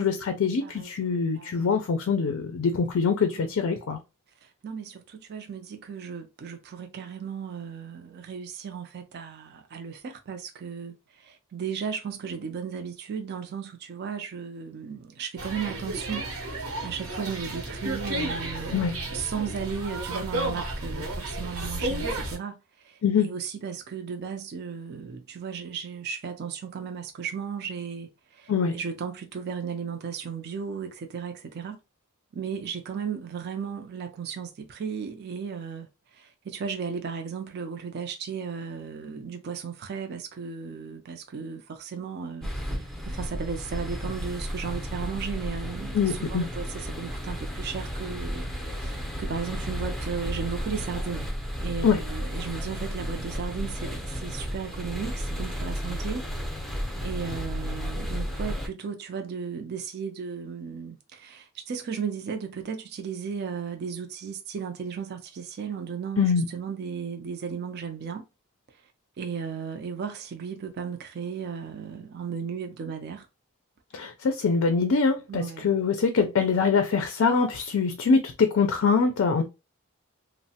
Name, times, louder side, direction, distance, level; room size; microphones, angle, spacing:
voice 1, 0.0-4.0 18.7-18.9 23.0-23.3 28.5-28.7 45.9-46.5 51.8-52.0 66.2-66.4 73.9-79.4, left 5 dB, 65° left, 0.4 m, -24 dB
voice 2, 0.6-1.7 3.3-3.8 4.4-31.8 32.3-51.3 51.6-56.2 57.0-68.2 69.2-73.3 75.3-75.8, right 6 dB, 50° right, 0.4 m, -35 dB
sound 1, 15.4-22.4, right 1 dB, 80° right, 0.8 m, -32 dB
sound 2, 42.4-58.7, equal, ahead, 0.5 m, -33 dB
3.1 x 2.0 x 2.7 m
head